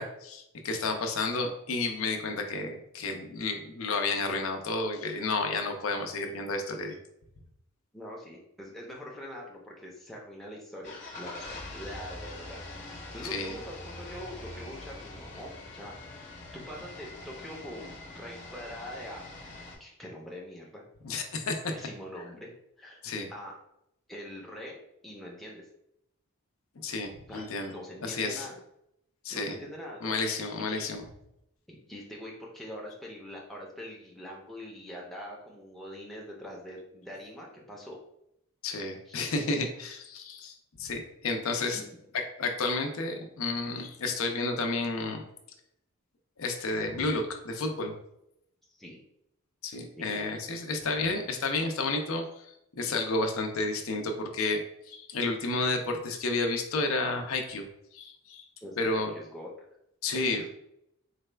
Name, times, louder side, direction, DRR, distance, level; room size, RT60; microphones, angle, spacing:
voice 1, 0.0-7.0 13.2-13.6 21.0-21.6 23.0-23.3 26.8-27.7 28.0-28.5 29.2-29.6 30.0-31.1 38.6-41.8 42.4-45.2 46.4-47.9 49.6-52.2 52.7-54.6 54.9-57.7 57.9-58.4 58.8-59.1 60.0-60.5, left 3 dB, 70° left, 4 dB, 0.5 m, -31 dB
voice 2, 7.9-12.6 12.9-19.2 19.8-20.8 21.7-23.5 24.1-25.7 27.3-28.6 29.3-30.2 30.6-30.8 31.7-38.0 39.1-39.2 41.7-41.8 48.7-49.0 50.0-50.2 58.6-59.7 60.1-60.5, equal, ahead, -3 dB, 0.5 m, -44 dB
sound 1, 10.8-19.8, left 2 dB, 35° left, 0.9 m, -44 dB
4.0 x 2.2 x 3.3 m, 0.79 s
head